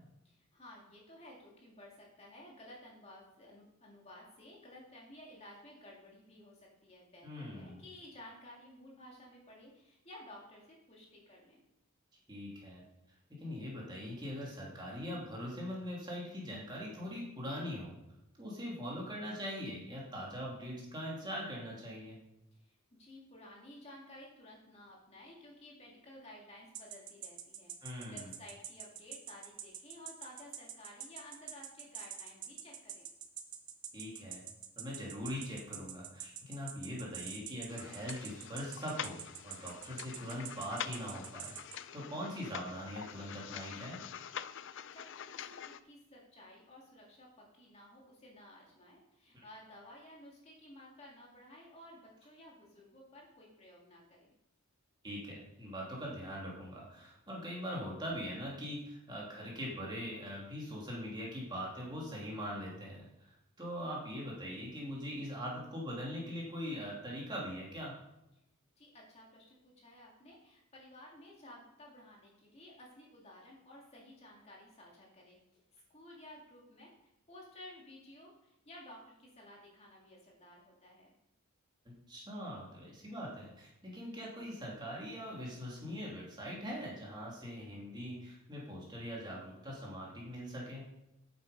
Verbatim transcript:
हाँ, ये तो है, जोखिम बढ़ सकता है। गलत अनुवाद से अनु अनुवाद से गलतफ़हमी या इलाज में गड़बड़ी भी हो सकती है। बेहतर है हुँ, कि जानकारी मूल भाषा में पढ़ें या डॉक्टर से पुष्टि कर लें। ठीक है। लेकिन ये बताइए कि अगर सरकारी या भरोसेमंद वेबसाइट की जानकारी थोड़ी पुरानी हो, तो उसे फॉलो करना चाहिए या ताज़ा अपडेट्स का इंतज़ार करना चाहिए? जी, पुरानी जानकारी तुरंत ना अपनाएं क्योंकि मेडिकल गाइडलाइंस बदलती रहती है। हुँ, वेबसाइट की अपडेट तारीख देखें और ताज़ा सरकारी या अंतर्राष्ट्रीय गाइडलाइन भी चेक करें। ठीक है, तो मैं ज़रूर ही चेक करूँगा। लेकिन आप ये बताइए कि अगर हेल्थ टिप्स पर शक हो और डॉक्टर से तुरंत बात ही ना हो पाए, तो कौन-सी सावधानियाँ तुरंत अपनाई जाएँ? जब तक किसी की सच्चाई और सुरक्षा पक्की ना हो, उसे ना आजमाएं। हुँ, अ, दवा या नुस्खे की मात्रा न बढ़ाएं और बच्चों या बुजुर्गों पर कोई प्रयोग ना करें। ठीक है, इन बातों का ध्यान रखूँगा। और कई बार होता भी है ना कि अ, घर के बड़े अ, भी सोशल मीडिया की बातें वो सही मान लेते हैं। तो आप ये बताइए कि मुझे इस आदत को बदलने के लिए कोई अ, तरीका भी है क्या? जी, अच्छा प्रश्न पूछा है आपने। परिवार में जागरूकता बढ़ाने के लिए असली उदाहरण और सही जानकारी साझा करें। स्कूल या ग्रुप में पोस्टर, वीडियो या डॉक्टर की सलाह दिखाना भी असरदार होता है। अच्छा, तो ऐसी बात है। लेकिन क्या कोई सरकारी या विश्वसनीय वेबसाइट है, जहाँ से हिंदी में पोस्टर या जागरूकता सामग्री मिल सके?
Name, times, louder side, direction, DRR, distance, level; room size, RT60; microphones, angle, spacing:
voice 1, 0.2-11.6 22.6-22.7 23.0-33.1 44.7-54.3 68.8-75.4 75.9-76.9 77.3-81.1, left 1 dB, 30° left, -2 dB, 2.3 m, -55 dB
voice 2, 7.2-7.8 12.3-12.8 13.4-17.9 18.4-22.2 27.8-28.3 33.9-34.4 34.8-44.0 55.0-67.9 82.1-90.8, equal, 20° right, -4 dB, 2.8 m, -42 dB
sound 1, 26.7-41.8, right 9 dB, 55° right, 1.0 m, -45 dB
sound 2, 37.7-45.8, left 9 dB, 55° left, 0.4 m, -46 dB
9.1 x 7.9 x 5.3 m, 0.86 s
head